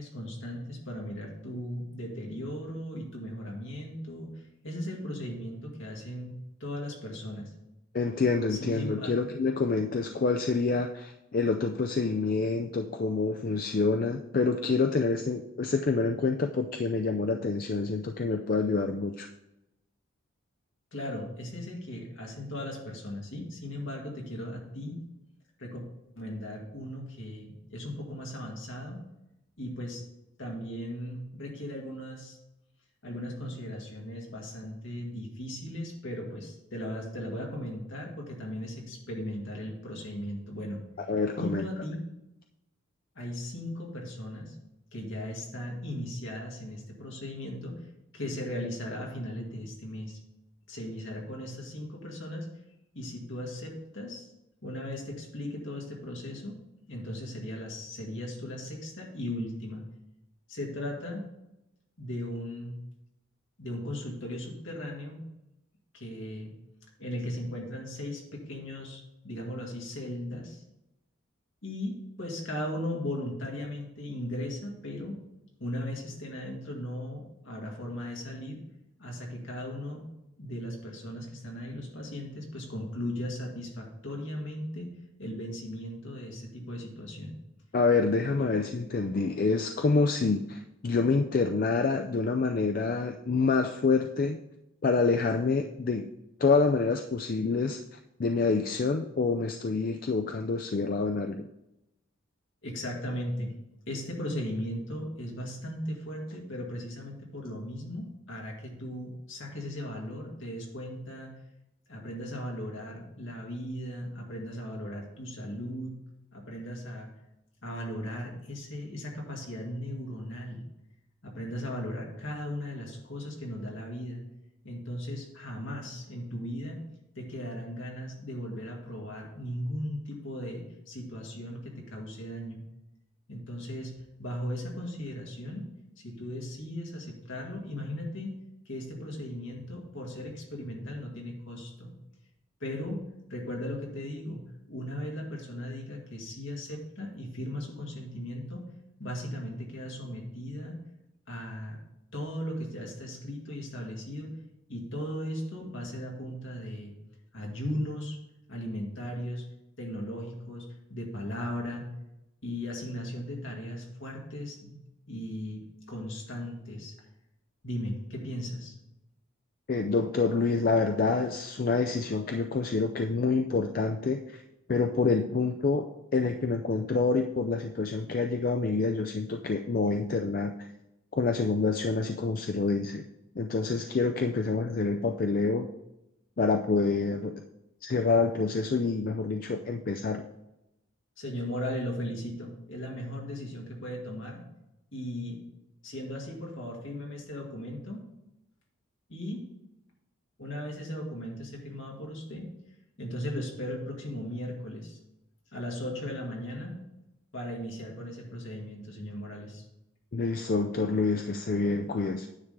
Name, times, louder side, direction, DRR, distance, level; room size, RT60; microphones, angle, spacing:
voice 1, 0.0-6.3 6.6-7.5 8.5-9.1 20.9-25.0 25.6-25.8 26.2-29.0 29.6-30.0 30.4-32.4 33.0-40.8 41.3-42.0 43.2-44.6 44.9-47.9 48.1-50.2 50.7-52.5 52.9-54.3 54.6-56.6 56.9-59.8 60.5-61.2 62.0-62.8 63.6-65.2 65.9-66.5 67.0-70.6 71.6-75.2 75.6-78.6 79.0-80.0 80.4-84.9 85.2-87.3 88.3-88.5 102.6-103.5 103.9-111.4 111.9-115.9 116.3-117.1 117.6-120.6 121.2-124.2 124.6-126.8 127.2-132.6 133.3-133.9 134.2-135.6 136.0-138.4 138.7-141.9 142.6-143.0 143.3-144.4 144.7-148.7 149.0-150.8 151.3-151.8 152.1-154.3 154.7-156.9 157.3-158.2 158.5-159.4 159.8-160.6 160.9-161.9 162.4-164.8 165.1-166.9 167.6-168.7 191.2-194.4 194.9-195.4 195.8-198.0 199.1-199.5 200.4-202.5 203.0-205.0 205.5-206.8 207.3-209.6, left 1 dB, 65° left, -1 dB, 2.1 m, -37 dB
voice 2, 7.9-19.3 41.0-41.7 87.7-94.4 94.8-96.1 96.4-97.8 98.2-101.5 169.7-174.4 174.7-175.9 176.1-180.5 181.2-183.0 183.4-185.7 186.4-187.4 187.8-190.2 210.1-212.3, left 4 dB, 45° left, 5 dB, 0.4 m, -27 dB
9.7 x 3.6 x 6.6 m, 0.89 s
head